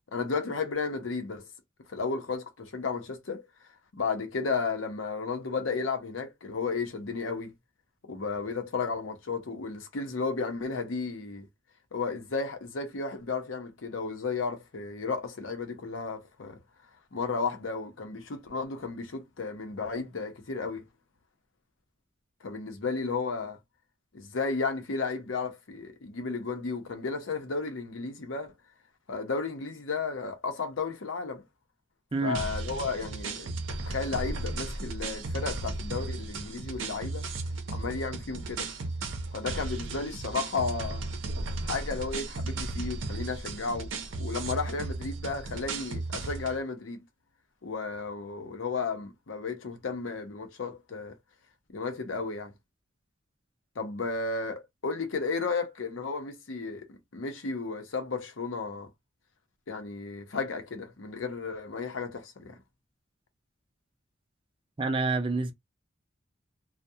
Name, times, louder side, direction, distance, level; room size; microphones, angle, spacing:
voice 1, 0.1-1.5 1.9-3.5 3.9-7.5 8.0-11.5 11.9-16.6 17.1-20.8 22.4-23.6 24.1-28.5 29.1-31.4 32.2-37.3 37.7-38.7 39.3-41.1 41.6-43.9 44.2-47.0 47.6-51.2 51.7-52.5 53.8-58.9 59.7-62.6, left 4 dB, 90° left, 0.7 m, -33 dB
sound 1, 32.3-46.6, right 3 dB, 80° right, 0.6 m, -35 dB
voice 2, 64.8-65.5, right 3 dB, 25° right, 0.4 m, -27 dB
2.3 x 2.1 x 2.7 m
head